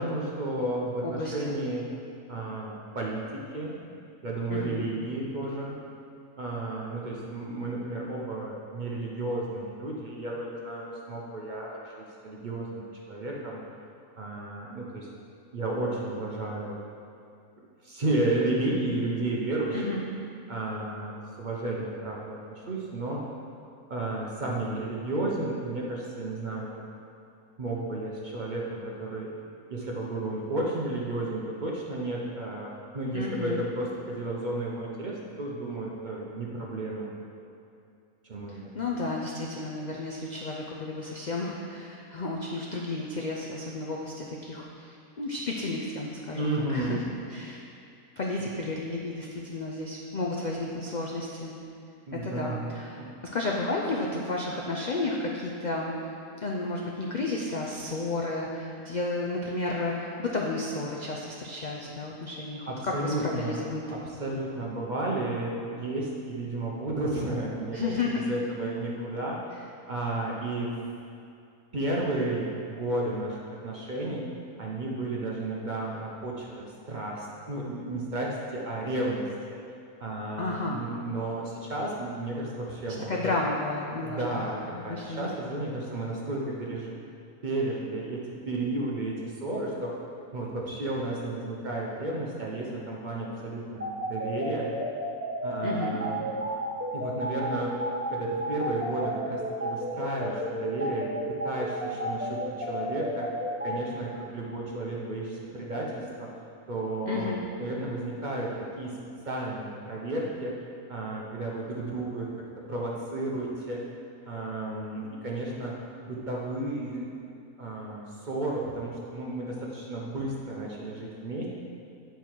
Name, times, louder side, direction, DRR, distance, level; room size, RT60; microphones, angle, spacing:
voice 1, 0.0-1.8 2.3-3.8 4.2-5.8 6.4-13.6 14.2-15.1 15.5-16.8 17.8-19.8 20.5-23.2 23.9-26.9 27.6-29.3 29.7-32.7 32.9-37.2 38.2-38.7 46.3-47.0 52.1-52.7 53.0-53.1 62.7-67.8 68.0-69.4 69.9-70.7 71.7-74.2 74.6-79.3 80.0-83.3 84.0-86.9 87.4-89.9 90.3-94.7 95.4-96.3 96.9-97.7 98.1-101.1 101.4-103.3 103.6-106.3 106.7-108.5 108.8-108.9 109.2-110.5 110.9-112.3 112.7-113.8 114.3-115.7 116.0-117.1 117.6-121.5, right 2 dB, 45° right, -3 dB, 0.7 m, -32 dB
voice 2, 1.0-1.5 4.5-4.9 19.7-20.0 33.1-33.6 38.5-47.0 47.3-47.6 48.2-51.6 52.1-53.0 53.3-56.0 56.4-64.0 67.7-68.3 80.4-80.9 83.1-84.2 84.9-85.3 95.6-96.0 107.1-107.4, left 2 dB, 70° left, -2 dB, 0.4 m, -32 dB
sound 1, 93.8-103.7, equal, 10° right, 1.2 m, -32 dB
8.4 x 4.5 x 4.5 m, 2.5 s
omnidirectional pair, 1.5 m